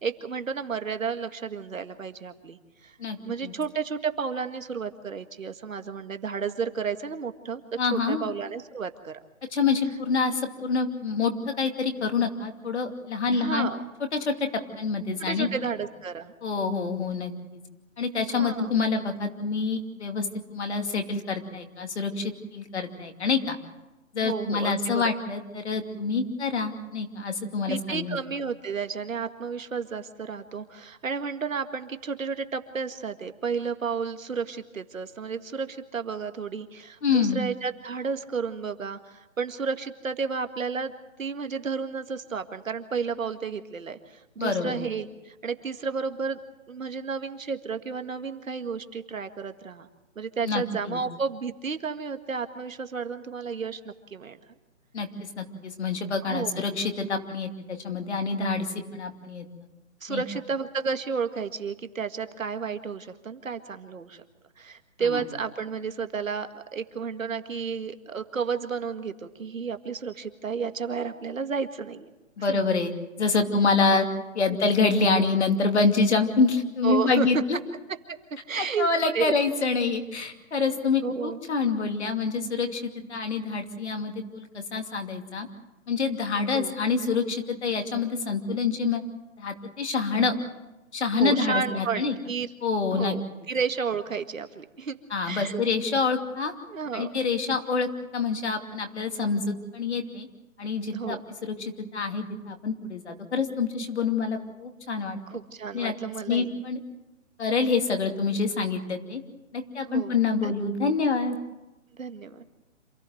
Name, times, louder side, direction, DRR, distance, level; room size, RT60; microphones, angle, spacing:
voice 1, 0.0-3.0 3.2-7.6 7.9-9.2 13.3-13.8 15.2-16.3 18.3-18.7 24.2-25.0 27.6-40.9 41.2-46.4 46.7-49.9 50.2-54.5 56.2-56.6 60.0-64.2 64.6-72.1 72.5-72.6 76.8-77.4 78.5-78.9 79.1-79.3 81.0-81.4 86.5-86.7 91.1-92.5 92.9-95.0 95.2-95.6 96.7-97.1 100.9-101.2 105.3-106.6 109.9-110.2 110.4-110.5 112.0-112.4, right 5 dB, 75° right, 8 dB, 1.9 m, -32 dB
voice 2, 7.8-8.2 9.5-13.7 14.1-14.5 14.8-15.5 16.4-17.3 18.0-23.6 24.1-28.2 37.0-37.4 44.4-44.7 50.4-51.0 54.9-58.7 58.9-59.5 60.1-60.2 65.0-65.2 72.4-72.9 73.2-74.1 74.3-77.6 78.6-85.5 85.9-89.0 89.4-90.3 90.9-92.1 92.6-93.1 95.1-96.5 96.9-100.3 100.6-105.4 105.7-105.9 106.3-106.8 107.4-109.2 109.5-111.4, left 4 dB, 55° left, 5 dB, 2.7 m, -26 dB
27.5 x 15.0 x 7.8 m, 1.0 s
hypercardioid pair, 170°, 40 cm